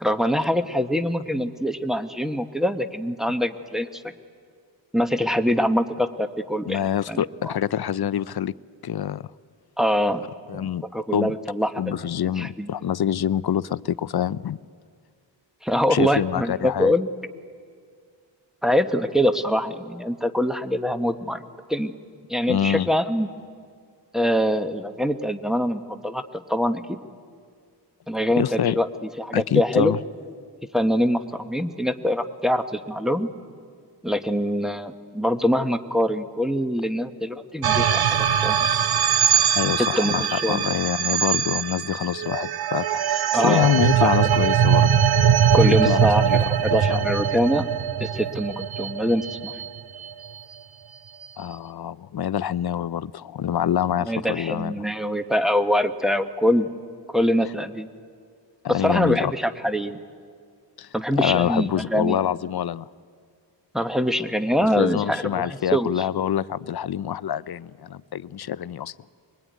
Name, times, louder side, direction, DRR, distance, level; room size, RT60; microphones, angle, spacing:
voice 1, 0.0-4.1 4.9-6.8 7.1-7.5 9.8-10.2 10.9-12.0 12.4-12.7 15.6-17.1 18.6-21.4 21.7-21.9 22.3-23.3 24.1-26.2 26.5-26.8 28.1-28.9 29.2-29.9 30.7-33.3 34.0-38.7 39.8-40.7 43.3-43.7 44.0-44.1 45.5-47.7 48.0-49.5 54.0-56.7 57.1-57.9 58.7-60.0 60.9-62.2 63.7-66.1, equal, ahead, 8 dB, 1.1 m, -24 dB
voice 2, 6.7-8.5 8.8-9.3 10.5-10.8 11.1-11.3 11.8-14.6 15.9-16.9 22.5-22.9 28.4-28.8 29.3-30.0 39.5-44.9 45.6-46.4 46.9-47.1 51.4-54.9 58.6-59.3 60.8-60.9 61.2-62.9 64.8-68.9, left 10 dB, 60° left, 17 dB, 0.6 m, -26 dB
sound 1, 37.6-50.1, right 8 dB, 55° right, 0.7 m, -21 dB
23.5 x 22.0 x 9.4 m, 2.1 s
wide cardioid pair, 110°, 44 cm